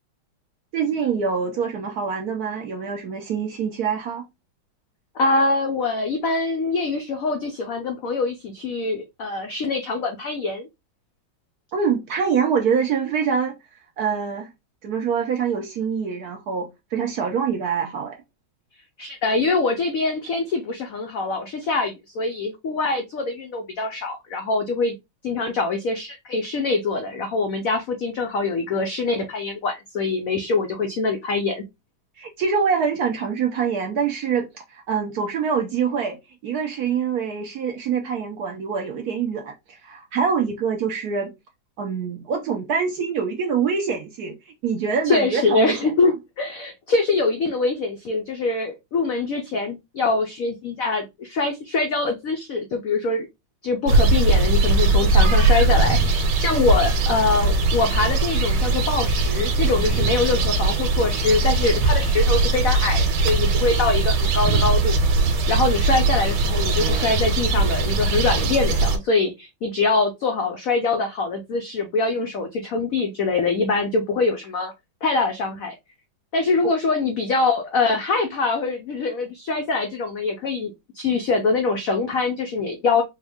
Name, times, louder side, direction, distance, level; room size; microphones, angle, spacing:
voice 1, 0.7-4.2 11.7-13.6 14.0-14.5 14.8-18.1 32.2-36.2 36.4-41.3 41.8-44.3 44.6-45.9, right 6 dB, 65° right, 1.0 m, -25 dB
voice 2, 5.1-10.7 19.0-24.9 25.2-31.6 45.0-53.3 53.6-65.0 65.5-74.7 75.0-75.7 76.3-83.0, left 3 dB, 80° left, 0.7 m, -24 dB
sound 1, 53.9-69.0, right 3 dB, 90° right, 1.6 m, -20 dB
4.4 x 2.3 x 3.4 m
omnidirectional pair, 2.2 m